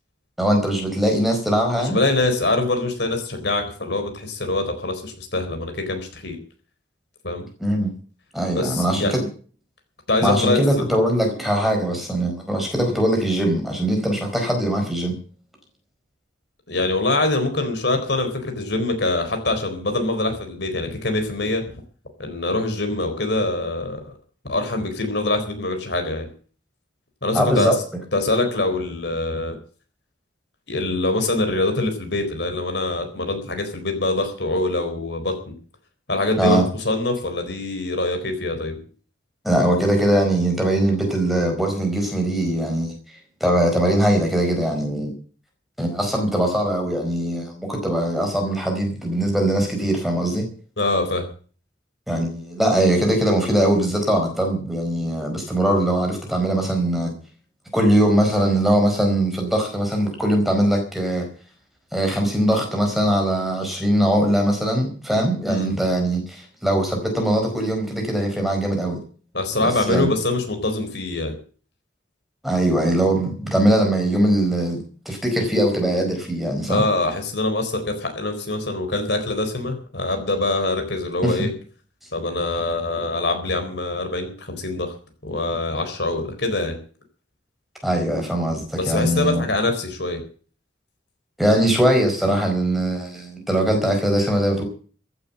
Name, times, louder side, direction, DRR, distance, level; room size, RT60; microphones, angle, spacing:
voice 1, 0.4-2.0 7.6-7.9 8.3-9.3 10.2-15.2 27.3-27.7 36.4-36.6 39.4-42.9 43.4-45.1 45.8-50.5 52.1-57.1 57.7-61.3 61.9-69.0 69.9-70.1 72.4-76.8 81.2-81.5 87.8-89.5 91.4-94.6, right 1 dB, ahead, 2 dB, 4.5 m, -21 dB
voice 2, 1.8-6.4 7.2-7.5 8.5-9.1 10.1-10.8 16.7-21.6 22.2-24.1 24.4-26.3 27.2-27.8 28.1-29.6 30.7-35.5 36.1-38.8 50.8-51.3 65.5-65.8 69.3-71.3 76.7-81.5 82.1-84.9 85.2-86.8 88.8-90.2, left 2 dB, 60° left, 6 dB, 4.1 m, -24 dB
15.5 x 8.9 x 8.8 m, 0.42 s
head